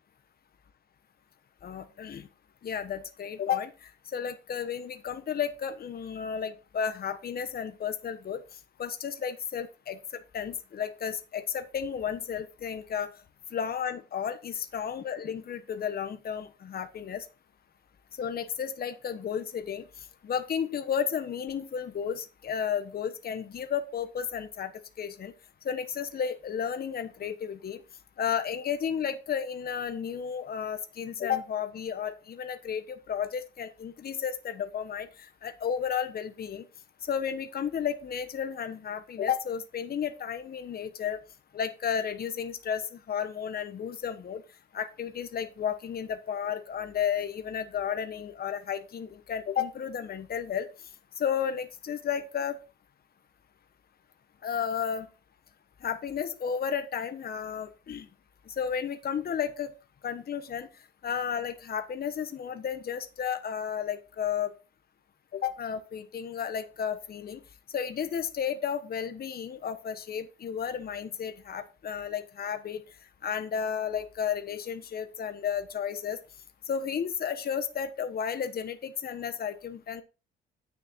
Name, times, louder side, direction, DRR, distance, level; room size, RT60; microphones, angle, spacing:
voice 1, 1.6-2.3 2.6-3.7 4.1-8.4 8.8-13.1 13.5-17.2 18.2-19.9 20.2-24.7 25.0-25.3 25.6-27.8 28.2-35.1 35.4-36.6 37.1-41.2 41.5-44.4 44.7-50.7 51.2-52.6 54.4-55.1 55.8-58.1 58.5-59.7 60.0-60.7 61.0-64.5 65.3-67.4 67.7-72.8 73.2-76.2 76.7-80.0, left 8 dB, 50° left, 9 dB, 1.2 m, -33 dB
9.4 x 6.7 x 4.5 m, 0.31 s
cardioid pair, 90°, 20 cm